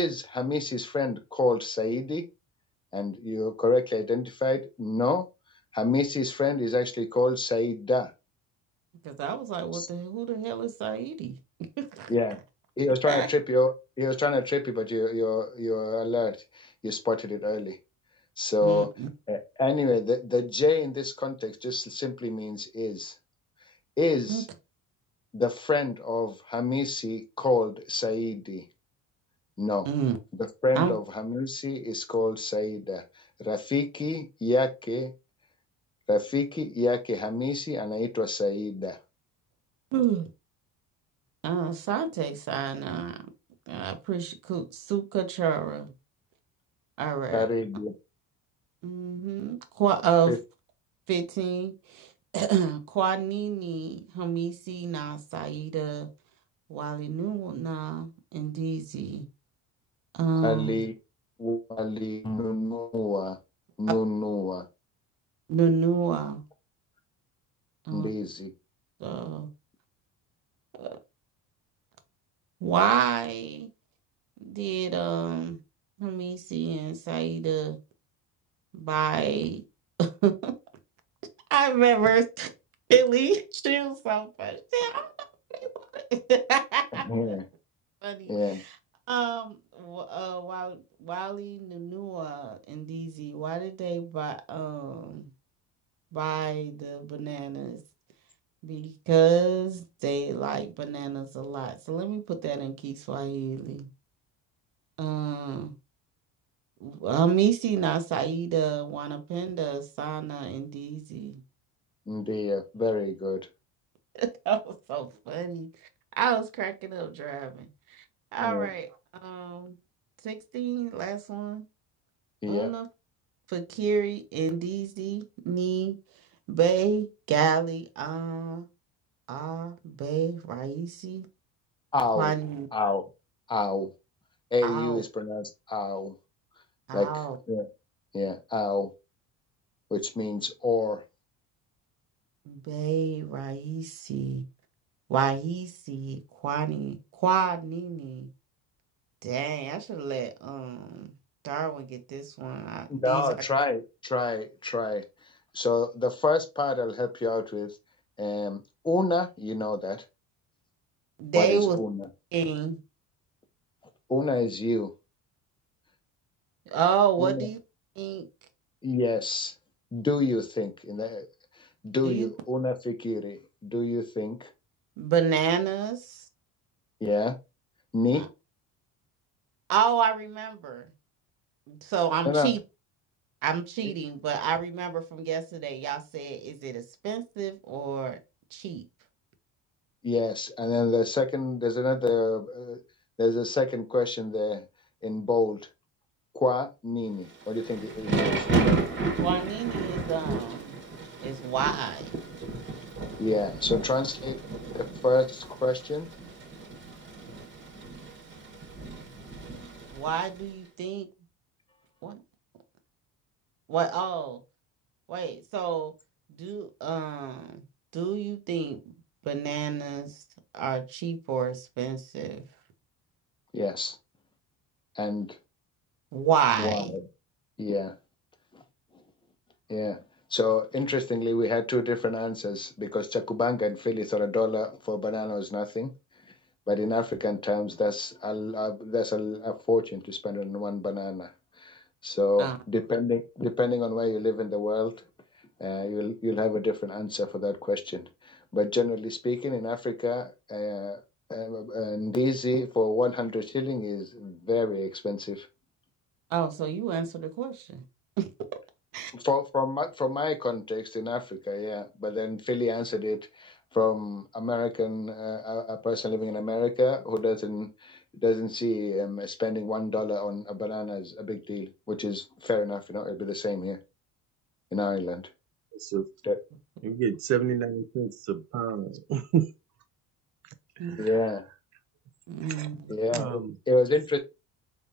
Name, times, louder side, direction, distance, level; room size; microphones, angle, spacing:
voice 1, 0.0-2.2 2.9-5.2 5.7-8.1 9.7-9.9 12.1-12.4 12.8-17.8 18.4-18.9 19.3-23.1 24.0-24.5 25.3-28.6 29.6-29.9 30.6-33.0 33.4-35.1 36.1-39.0 47.3-47.9 50.3-50.4 60.4-60.9 61.4-63.4 63.8-64.7 67.9-68.5 87.1-87.4 88.3-88.6 112.1-113.4 118.4-118.7 122.4-122.7 131.9-132.3 132.7-133.0 133.5-133.9 134.5-136.1 136.9-137.7 138.1-138.9 139.9-141.0 152.9-155.0 155.5-157.7 158.2-160.0 161.4-162.0 164.1-164.9 167.2-167.5 168.8-169.5 169.9-171.3 171.8-174.5 177.0-177.3 177.9-178.2 182.2-182.5 190.0-192.8 193.2-194.6 195.0-195.6 196.3-198.5 203.2-204.4 204.7-206.1 223.5-224.0 224.9-225.3 226.6-227.0 227.6-227.9 229.7-230.0 230.3-235.9 236.7-241.3 241.6-244.9 245.6-251.0 251.3-255.5 259.1-273.8 274.7-275.2 276.2-276.4 281.0-281.4 282.9-284.2, left 2 dB, 15° left, 0.8 m, -28 dB
voice 2, 9.0-11.4 11.8-12.1 13.1-13.3 18.6-19.1 24.3-24.4 29.8-30.2 30.7-31.0 39.9-40.3 41.4-43.2 43.7-45.9 47.0-47.5 48.8-50.3 51.1-56.1 56.7-59.2 60.1-60.9 65.5-66.4 67.8-68.1 69.0-69.5 70.8-71.0 72.6-73.7 74.4-75.6 76.0-77.8 78.7-79.6 80.0-80.5 81.5-82.5 82.9-85.1 85.5-87.4 88.0-88.6 89.1-95.3 96.1-97.8 98.6-103.9 105.0-105.7 106.8-111.4 114.2-115.7 116.2-118.0 118.3-118.9 119.2-119.8 120.2-121.6 122.5-122.9 123.5-126.0 126.5-128.7 129.3-131.3 132.2-132.7 134.6-135.0 136.9-137.4 142.5-144.4 145.1-148.3 149.2-151.1 151.4-153.3 161.2-161.8 162.3-162.8 166.7-167.6 168.0-168.3 172.0-172.3 175.0-176.2 178.1-178.3 179.7-180.9 181.7-182.6 183.4-188.2 188.5-188.8 199.2-200.8 201.2-202.2 209.9-211.1 212.0-212.2 213.7-214.4 215.1-215.9 216.3-217.6 217.9-218.8 219.2-220.2 220.5-222.4 226.1-226.9 242.4-242.6 256.3-257.8 258.2-258.3 258.9-259.1 280.8-281.0 282.3-282.9, right 8 dB, 70° right, 1.0 m, -29 dB
Thunder / Rain, 197.3-210.4, right 3 dB, 35° right, 1.3 m, -32 dB
voice 3, 276.8-279.5 280.8-281.1 282.4-282.7 283.1-283.5, right 9 dB, 55° right, 0.6 m, -29 dB
3.9 x 3.6 x 2.7 m
cardioid pair, 110°, 34 cm